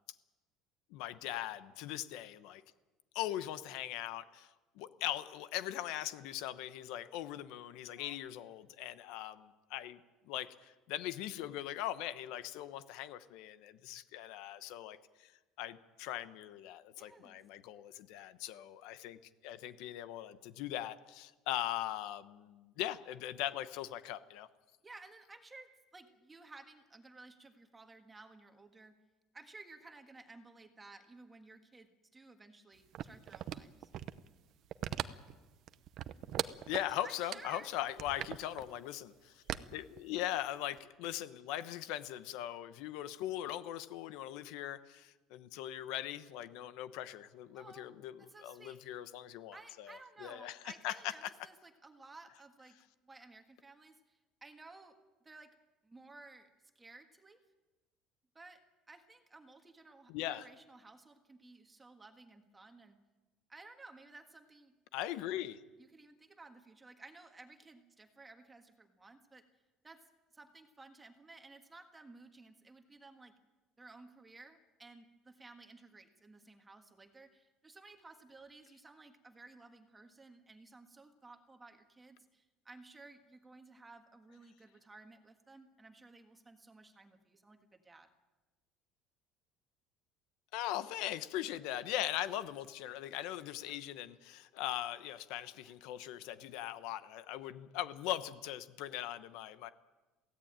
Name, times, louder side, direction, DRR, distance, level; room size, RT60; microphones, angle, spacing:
voice 1, 0.9-2.6 3.1-4.5 4.8-10.0 10.3-15.3 15.6-24.5 36.7-39.4 39.7-50.6 50.8-50.9 60.1-60.5 64.9-65.6 90.5-99.7, left 13 dB, 70° left, 13 dB, 1.0 m, -40 dB
voice 2, 17.0-17.4 24.8-29.0 29.3-33.9 36.9-37.7 47.5-47.9 48.2-49.0 49.5-52.8 53.0-54.9 55.2-55.5 55.8-56.5 56.7-57.4 58.3-58.6 58.9-63.0 63.5-64.7 65.2-65.3 65.8-69.4 69.8-70.1 70.3-73.3 73.8-88.1 95.6-95.7, right 3 dB, 10° right, 5 dB, 1.6 m, -56 dB
sound 1, 32.9-34.3 34.6-35.3 35.7-36.9 37.3-37.4 37.9-38.6 39.5-40.4 40.8-40.9, right 12 dB, 40° right, 0.8 m, -39 dB
23.0 x 16.5 x 8.9 m, 1.2 s
cardioid pair, 175°, 0 cm